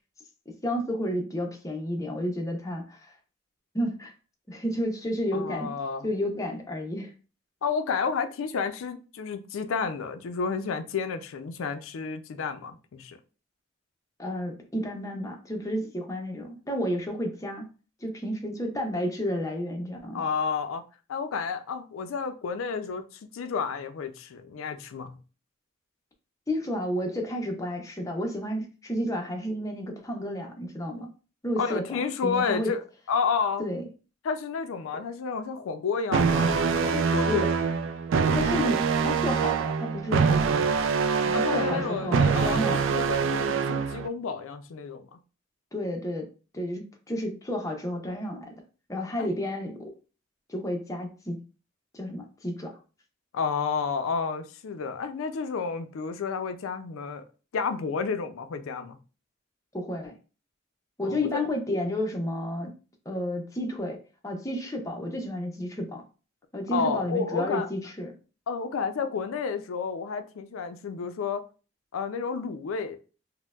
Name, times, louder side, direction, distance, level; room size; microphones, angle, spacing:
voice 1, 0.5-3.1 3.7-4.1 4.5-5.7 6.0-7.1 14.2-17.7 18.0-20.2 26.5-31.1 31.4-32.7 33.6-33.9 37.2-37.5 38.3-40.7 41.2-42.9 45.7-46.3 46.5-48.5 48.9-49.9 50.5-51.4 51.9-52.8 59.7-60.1 61.0-62.7 63.1-64.0 64.2-66.0 66.5-68.1, left 1 dB, 15° left, 0.5 m, -31 dB
voice 2, 5.3-6.1 7.6-13.2 20.1-20.8 21.1-25.2 31.6-32.8 33.1-33.7 34.2-37.5 41.3-45.2 49.2-49.3 53.3-57.2 57.5-59.0 61.0-61.4 66.7-67.7 68.5-71.4 71.9-73.0, left 5 dB, 80° left, 0.4 m, -31 dB
sound 1, 36.1-44.1, right 5 dB, 70° right, 0.3 m, -24 dB
4.3 x 2.1 x 2.3 m
head